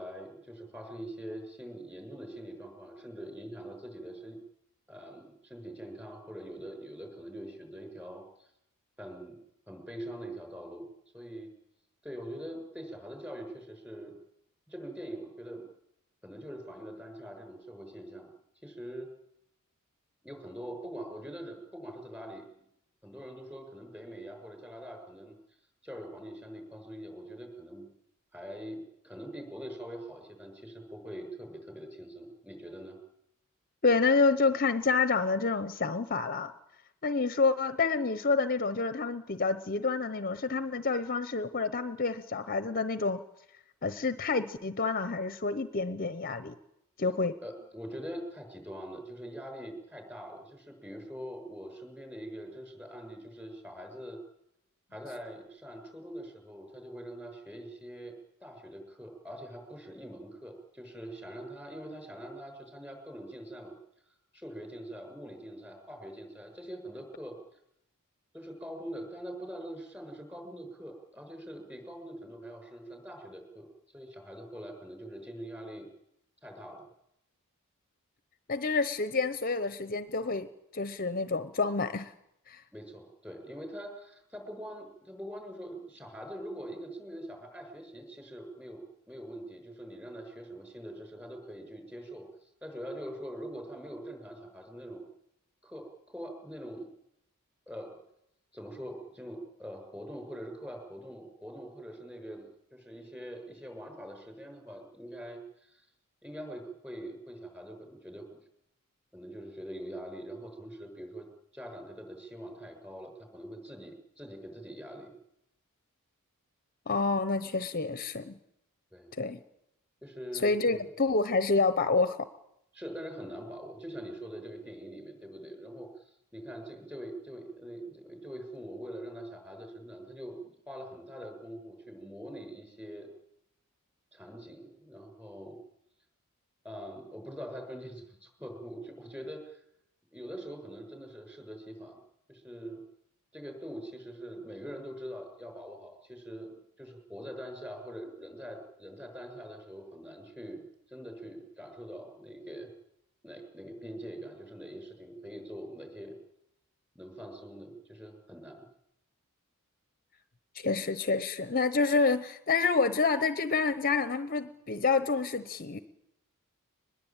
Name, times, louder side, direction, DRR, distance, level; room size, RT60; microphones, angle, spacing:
voice 1, 0.0-4.4 4.9-8.5 9.0-9.4 9.7-10.9 11.1-11.5 12.0-14.2 14.7-15.7 16.2-18.3 18.6-19.1 20.2-22.7 23.0-25.3 25.8-27.9 28.3-33.0 47.4-54.2 54.9-58.1 58.4-63.7 64.3-67.4 68.3-73.7 73.9-75.9 76.4-76.9 82.7-92.3 92.6-95.1 95.6-96.9 97.7-98.0 98.5-105.8 106.2-108.3 109.1-111.3 111.5-115.1 118.9-119.1 120.0-120.8 122.7-133.1 134.1-135.6 136.6-139.6 140.1-142.0 142.3-142.8 143.3-152.7 153.2-156.1 157.0-158.7, equal, 10° right, 5 dB, 6.8 m, -43 dB
voice 2, 33.8-36.5 37.0-43.2 43.8-46.5 47.0-47.3 78.5-82.1 82.5-82.6 116.9-118.4 119.2-119.4 120.3-122.2 160.5-165.8, left 4 dB, 40° left, 11 dB, 0.9 m, -28 dB
23.5 x 21.0 x 8.9 m, 0.80 s
head